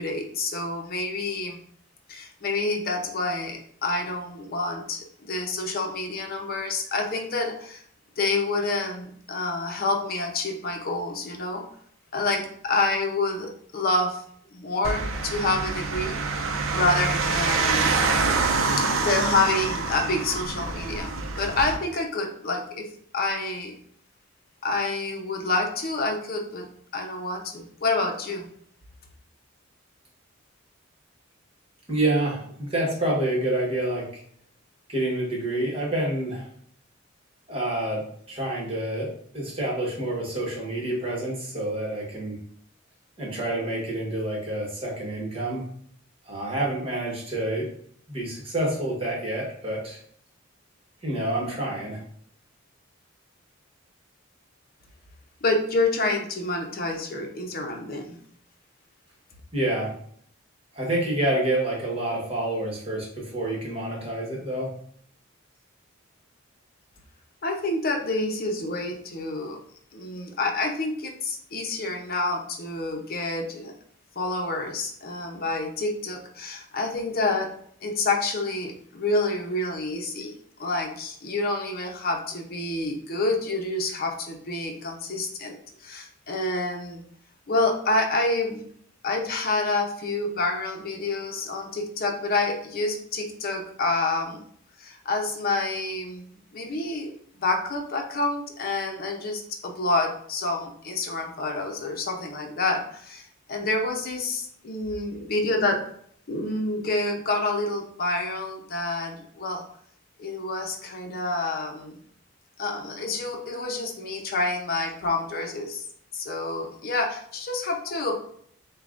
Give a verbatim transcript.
great. So maybe maybe that's why I don't want the social media numbers. I think that they wouldn't uh, help me achieve my goals, you know? Uh, Like, I would love more to have a degree rather than, than having a big social media. But I think I could, like, if I I would like to, I could, but I don't want to. What about you? Yeah, that's probably a good idea, like getting a degree. I've been uh, trying to establish more of a social media presence so that I can and try to make it into like a second income. Uh, I haven't managed to be successful with that yet, but you know, I'm trying. But you're trying to monetize your Instagram then. Yeah, I think you got to get like a lot of followers first before you can monetize it, though. I think that the easiest way to, mm, I, I think it's easier now to get followers um, by TikTok. I think that it's actually really, really easy. Like, you don't even have to be good, you just have to be consistent. And well, I, I I've had a few viral videos on TikTok, but I use TikTok um, as my maybe backup account, and I just upload some Instagram photos or something like that. And there was this mm, video that mm, ge- got a little viral that, well, it was kind of um, um, it's ju- it was just me trying my prompt versus. So yeah, you just have to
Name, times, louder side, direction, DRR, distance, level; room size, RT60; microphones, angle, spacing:
voice 1, 0.0-1.6 2.1-7.8 8.2-11.6 12.1-14.2 14.5-16.2 16.7-18.0 19.0-23.8 24.6-26.7 26.9-28.5 55.4-58.2 67.4-69.6 69.9-73.7 74.2-77.5 77.8-80.3 80.6-87.0 87.5-88.6 89.0-94.4 94.8-96.3 96.5-97.1 97.4-105.8 106.3-109.6 110.2-112.0 112.6-115.8 116.1-118.1, left 2 dB, 50° left, 1 dB, 0.7 m, -28 dB
sound 1, 14.8-21.8, right 4 dB, 80° right, 0.6 m, -26 dB
voice 2, 31.9-34.2 34.9-36.5 37.5-42.4 43.2-45.7 46.2-47.7 48.1-50.0 51.0-52.0 59.5-59.9 60.7-64.7 112.7-112.8, right 1 dB, 30° right, -3 dB, 1.3 m, -28 dB
6.6 x 2.3 x 2.5 m, 0.63 s
head